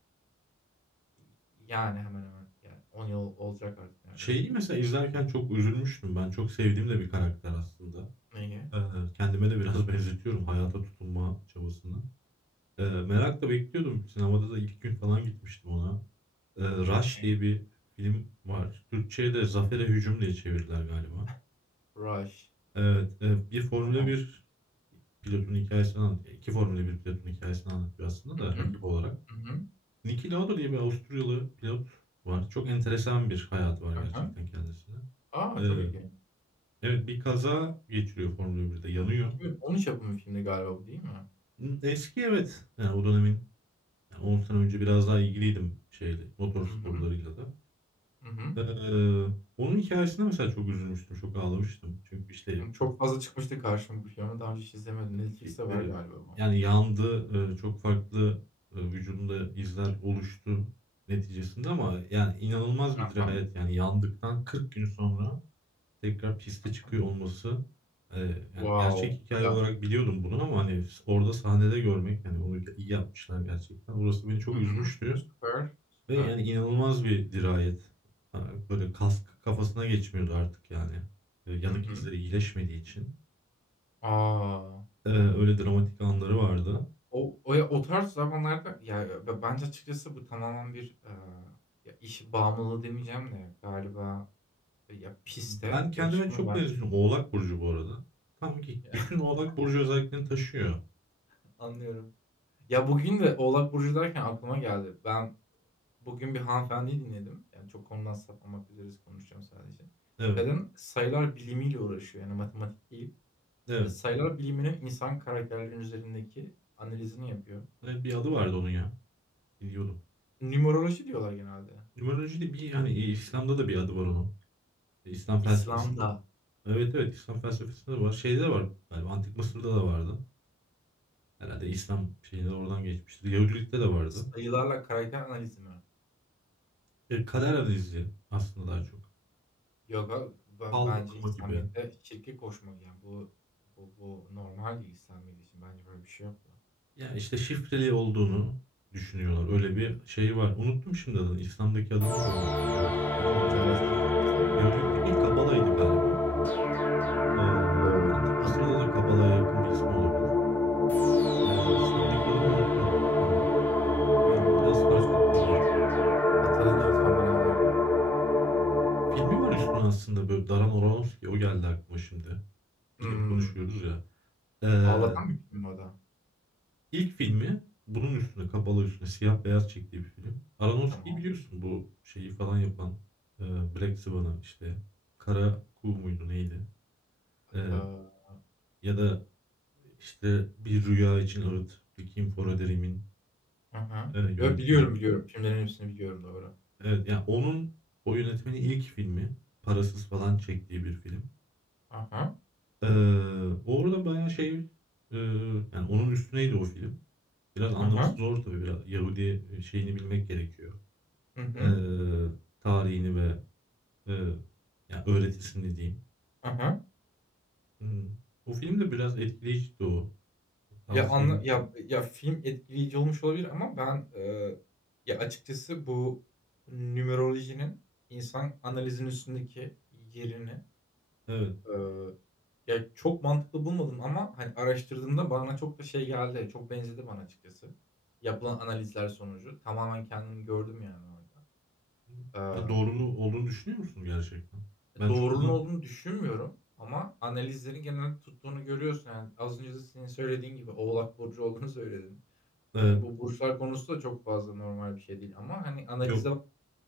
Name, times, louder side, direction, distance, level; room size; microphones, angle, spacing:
voice 1, 1.7-4.3 8.3-8.7 17.2-17.3 21.3-21.4 22.0-22.4 24.0-24.1 28.4-28.7 29.3-29.6 34.0-34.3 35.3-36.1 39.4-41.2 46.7-47.0 48.2-48.5 52.6-55.3 55.6-56.3 63.0-63.3 68.6-69.1 69.4-69.5 74.5-75.7 76.1-76.3 81.7-82.1 84.0-84.8 87.1-91.5 92.0-94.2 94.9-96.6 98.9-99.1 101.6-102.1 102.7-105.3 106.0-107.6 107.9-109.7 110.4-113.1 113.8-116.5 116.8-117.6 120.4-121.7 125.7-126.2 134.3-135.8 139.9-140.3 140.6-141.0 141.4-141.9 142.4-143.2 143.8-146.3 153.2-155.0 157.8-158.9 164.3-164.6 164.9-165.0 166.6-167.7 173.0-173.6 174.8-175.9 180.9-181.1 187.7-188.4 193.7-194.1 194.4-196.5 201.9-202.3 207.8-208.1 211.4-211.7 216.4-216.7 220.9-224.5 225.1-226.1 226.7-227.7 228.1-229.7 229.9-230.6 231.6-232.1 232.7-237.2 237.6-237.7 238.2-241.2 242.3-242.7 245.0-246.5 246.8-248.1 248.4-252.2 252.8-256.3, left 1 dB, 35° left, 1.0 m, -33 dB
voice 2, 4.2-8.1 8.7-10.7 11.0-12.0 12.8-16.0 16.6-17.6 18.0-21.3 22.7-24.2 25.2-26.9 27.2-29.1 30.0-31.8 32.2-34.1 34.5-35.0 35.6-35.9 36.8-39.3 41.6-43.4 44.1-45.7 46.0-47.5 48.6-49.3 49.6-51.9 52.3-52.6 55.7-55.9 56.4-58.4 58.7-60.6 61.1-65.4 66.0-67.6 68.1-68.9 69.3-73.6 73.9-75.2 76.1-77.7 78.3-79.2 79.5-80.4 80.7-81.0 81.5-83.1 85.0-86.8 95.5-98.0 98.4-100.8 110.2-110.4 113.7-113.9 117.8-118.9 119.6-119.9 122.0-124.3 125.0-125.8 126.6-127.6 127.9-128.7 128.9-130.2 131.4-132.1 132.3-132.9 133.2-134.3 137.1-138.8 140.7-141.6 147.0-148.5 148.9-152.9 153.3-153.8 154.6-156.2 157.3-157.9 158.4-160.3 161.4-162.9 163.2-163.4 164.3-165.0 165.3-165.6 169.1-172.4 173.0-174.0 174.6-175.2 176.9-177.6 177.9-179.6 179.9-181.8 182.1-182.9 183.4-184.8 185.3-185.6 185.8-186.6 187.5-187.8 188.8-189.2 190.0-191.6 192.2-193.0 194.1-194.9 196.8-197.7 198.1-199.3 199.6-201.2 202.8-204.6 205.1-206.9 207.6-210.7 211.5-212.3 212.6-213.4 214.1-214.4 214.9-215.9 217.8-218.1 218.5-220.0 220.9-221.0 231.3-231.5 242.1-242.2 242.5-244.6 245.0-245.5 252.7-253.0 256.0-256.2, right 1 dB, 55° right, 1.1 m, -29 dB
sound 1, 152.0-169.8, left 2 dB, 10° left, 0.4 m, -26 dB
3.4 x 2.3 x 3.6 m
head